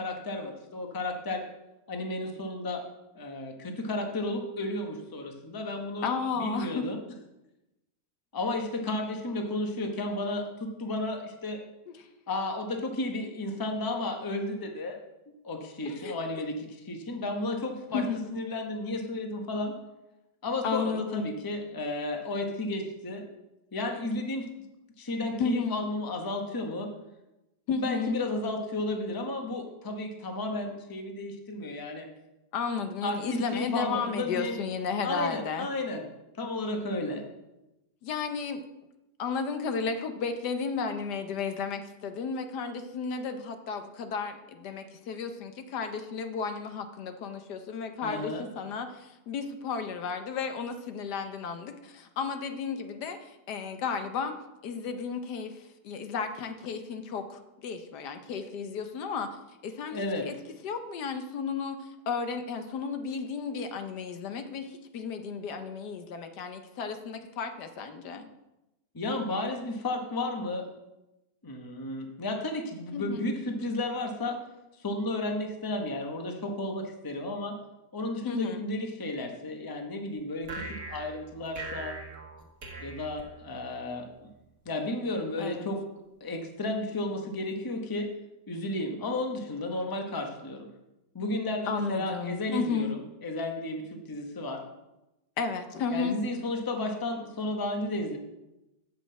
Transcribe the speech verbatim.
karakter var. İşte o karakter animenin sonunda e, kötü karakter olup ölüyormuş sonrasında. Ben bunu Aa. bilmiyordum. Ama işte kardeşimle konuşuyorken bana tuttu bana işte Aa, o da çok iyi bir insandı ama öldü dedi. O kişi için, o animedeki kişi için. Ben buna çok başta sinirlendim. Niye söyledim falan. Ama sonra Anladım. da tabii ki e, o etki geçti. Yani izlediğim şeyden keyif almamı azaltıyor mu? Belki biraz azaltıyor olabilir ama bu tabii ki tamamen şeyimi değiştirmiyor yani. Anladım. Yani izlemeye devam ediyorsun bir... yine herhalde. Aynen, aynen. Tam olarak öyle. Yani anladığım kadarıyla çok beklediğin bir animeydi ve izlemek istedin ve kardeşinle de hatta bu kadar demek ki seviyorsun ki kardeşinle bu anime hakkında konuşuyorsun ve kardeşin evet. sana bir spoiler verdi ve ona sinirlendin anlık. Ama dediğin gibi de e, galiba izlediğin keyif, izlerken keyfin çok değişmiyor. Yani keyifli izliyorsun ama e, sence evet. hiç etkisi yok mu yani sonunu öğren, yani sonunu bildiğin bir animeyi izlemek ve hiç bilmediğin bir animeyi izlemek? Yani ikisi arasındaki fark ne sence? Ya bariz bir fark var mı? Hmm. Ya tabii ki böyle büyük sürprizler varsa sonunu öğrenmek istemem yani. Orada şok olmak isterim ama onun dışında gündelik şeylerse yani ne bileyim böyle küçük ayrıntılarsa ya da e, ya bilmiyorum böyle evet. çok ekstrem bir şey olması gerekiyor ki üzüleyim. Ama onun dışında normal karşılıyorum. Bugünlerde mesela Ezel izliyorum. Ezel diye bir Türk dizisi var. Evet. Yani diziyi sonuçta baştan sona daha önce de izledim.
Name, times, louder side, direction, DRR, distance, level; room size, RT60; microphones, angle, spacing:
voice 1, 0.0-1.4 1.9-2.8 3.1-6.1 6.3-7.0 8.3-11.6 12.3-15.0 15.4-18.0 18.3-19.8 20.4-23.3 23.7-24.5 25.0-26.9 27.7-32.1 33.0-34.6 35.0-36.0 36.4-37.2 48.0-48.4 59.9-60.3 68.9-70.7 71.4-74.4 74.8-77.6 77.9-81.9 82.8-84.3 84.6-85.8 86.2-88.1 88.5-90.7 91.1-94.6 95.9-98.2, left 2 dB, 15° left, 3 dB, 0.8 m, -33 dB
voice 2, 6.0-6.8 11.9-12.1 15.8-16.1 17.9-18.2 20.6-21.3 25.4-25.8 27.7-28.2 32.5-35.7 38.0-38.6 39.2-54.3 54.6-59.3 59.6-60.3 60.6-64.7 64.9-68.3 72.9-73.3 78.2-78.6 85.4-85.7 91.7-92.9 95.4-96.2, left 5 dB, 75° left, 8 dB, 1.3 m, -33 dB
sound 1, 80.4-83.9, right 3 dB, 60° right, 1.8 m, -41 dB
7.6 x 5.6 x 7.5 m, 0.96 s
omnidirectional pair, 1.9 m